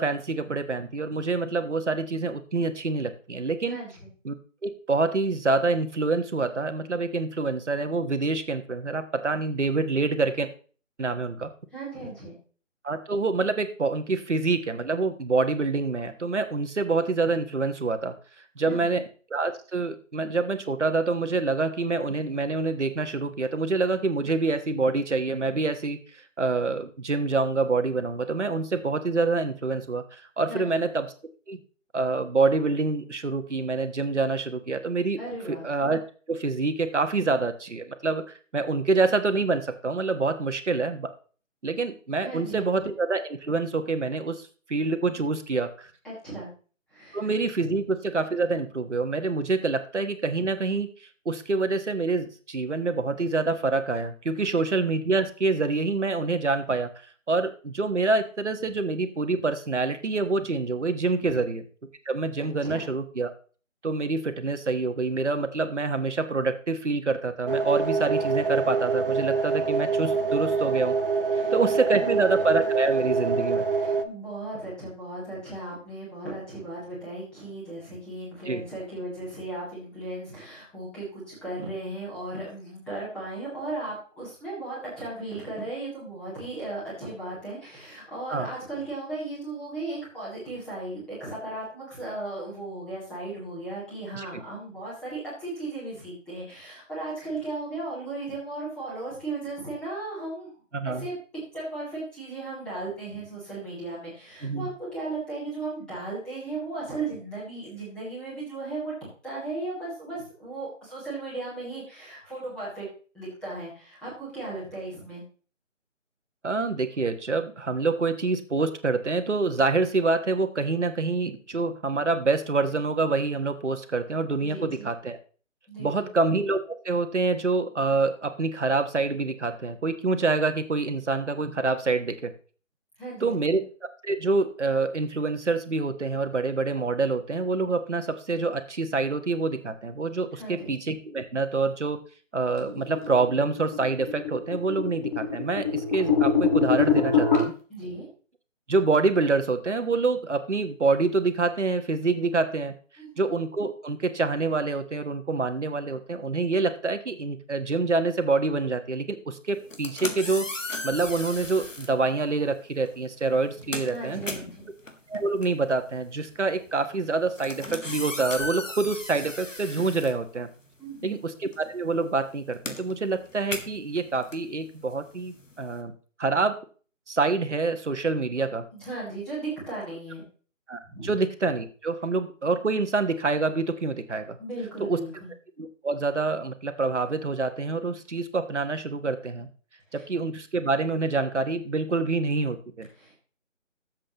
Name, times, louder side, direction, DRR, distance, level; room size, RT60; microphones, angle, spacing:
voice 1, 0.0-3.8 4.2-4.4 4.6-10.5 11.0-11.5 12.8-18.1 18.6-19.0 19.3-31.1 31.5-31.6 31.9-35.2 35.5-36.0 36.3-41.1 41.6-45.9 47.1-61.6 62.0-63.3 63.8-71.0 71.3-73.7 78.5-78.6 88.3-88.5 94.2-94.4 100.7-101.1 104.4-104.7 116.4-125.2 125.8-132.3 133.2-133.6 134.0-142.0 142.3-147.5 148.7-152.7 153.2-164.2 165.1-170.5 171.0-175.9 176.2-176.6 177.1-178.6 180.7-184.4 184.8-185.0 185.6-189.5 189.9-192.9, right 3 dB, 65° right, 8 dB, 1.3 m, -26 dB
voice 2, 3.7-4.1 11.7-12.4 18.6-19.0 30.5-30.8 35.2-35.7 42.2-42.7 46.0-46.5 46.9-47.3 47.6-47.7 61.2-61.4 62.4-62.9 71.3-71.5 72.0-72.2 73.6-100.5 100.8-101.1 101.5-108.9 109.2-112.9 113.1-115.2 124.4-124.9 125.7-126.1 133.0-133.6 140.3-140.7 147.7-148.1 153.0-153.2 163.6-164.7 170.8-171.2 178.7-180.2 180.9-181.1 184.4-185.3 189.9-190.1 192.9-193.2, right 2 dB, ahead, -9 dB, 2.2 m, -36 dB
sound 1, 67.5-74.0, right 5 dB, 45° right, 0.9 m, -25 dB
sound 2, 142.7-147.4, left 5 dB, 35° left, 2.0 m, -24 dB
sound 3, 159.6-162.0 162.8-163.0 163.3-170.9 171.1-175.8, left 2 dB, 75° left, 1.7 m, -37 dB
17.5 x 7.6 x 2.9 m, 0.39 s
figure-of-eight pair, 155°, 38 cm